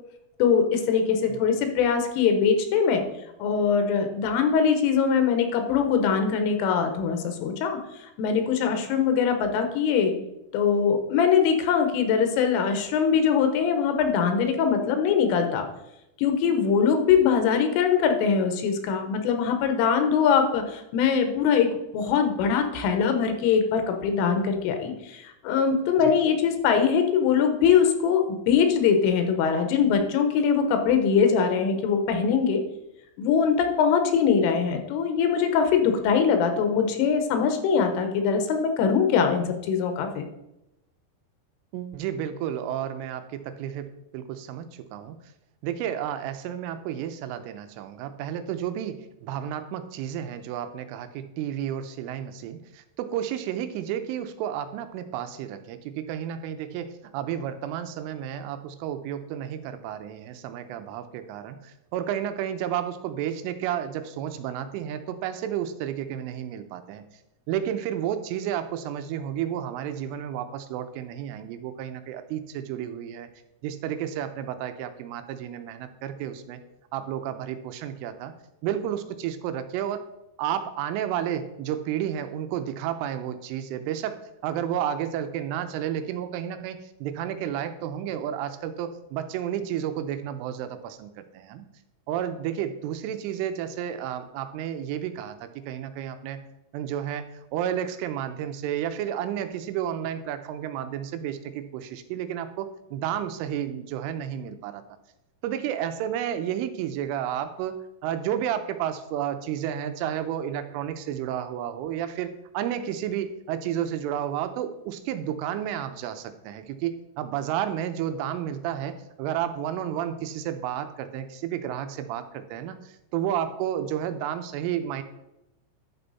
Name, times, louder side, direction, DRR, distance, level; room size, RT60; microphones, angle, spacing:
voice 1, 0.4-3.1 3.4-10.2 10.5-15.7 16.2-32.6 33.2-40.3, left 6 dB, 85° left, 6 dB, 3.7 m, -22 dB
voice 2, 41.7-43.9 44.1-45.2 45.6-67.1 67.5-73.3 73.6-76.6 76.9-78.3 78.6-80.0 80.4-91.7 92.1-96.4 96.7-104.8 105.4-112.3 112.5-125.0, right 10 dB, 90° right, 9 dB, 3.2 m, -31 dB
11.0 x 6.9 x 4.1 m, 0.89 s
omnidirectional pair, 5.6 m